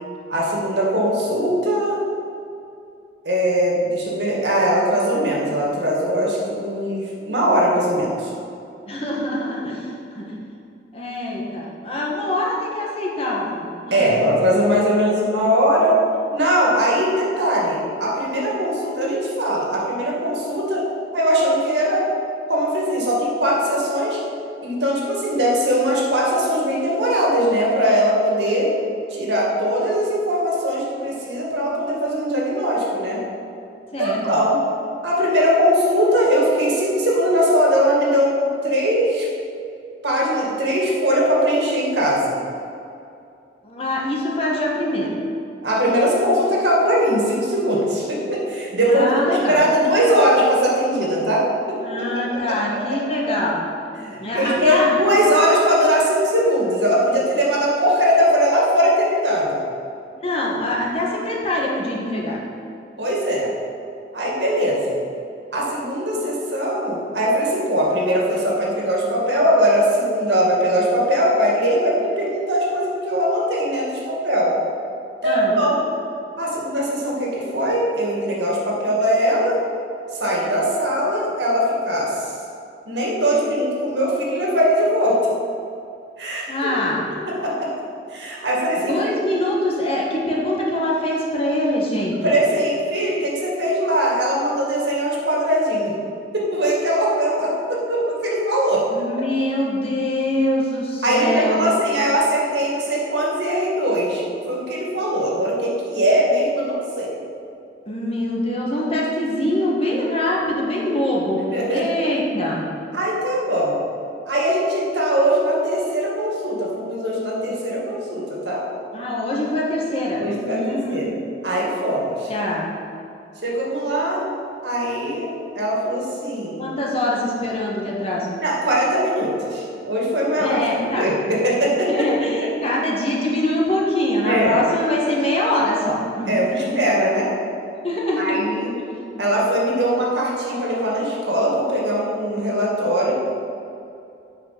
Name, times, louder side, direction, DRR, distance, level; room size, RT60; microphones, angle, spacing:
voice 1, 0.3-2.0 3.2-8.3 13.9-15.9 16.3-20.8 21.1-22.1 22.5-24.2 24.6-28.7 29.1-33.2 34.0-34.6 35.0-39.3 40.0-42.3 45.6-49.2 49.5-52.1 52.5-52.6 54.3-59.6 63.0-63.5 64.1-65.0 65.5-74.5 75.2-75.8 76.4-79.6 80.2-82.3 82.9-85.2 86.2-86.4 87.4-87.5 88.1-88.9 92.2-95.9 96.3-98.8 101.0-107.1 111.5-111.8 112.9-113.8 114.3-118.6 120.2-121.1 121.4-122.3 123.4-124.3 124.6-126.6 128.4-130.6 131.0-131.9 134.3-134.6 136.3-137.3 138.2-138.7 139.2-143.3, equal, 80° right, -3 dB, 2.2 m, -20 dB
voice 2, 8.9-10.3 10.9-14.2 33.9-34.4 43.6-45.1 48.9-49.6 51.8-53.6 54.0-54.9 60.1-62.4 75.2-75.5 86.5-87.0 88.8-92.4 98.9-101.6 107.8-112.6 118.9-121.0 122.3-122.7 126.6-128.3 130.4-131.1 131.9-136.8 137.8-138.4 138.7-138.8, left 1 dB, 35° left, -3 dB, 1.5 m, -24 dB
8.7 x 5.6 x 6.0 m, 2.5 s
head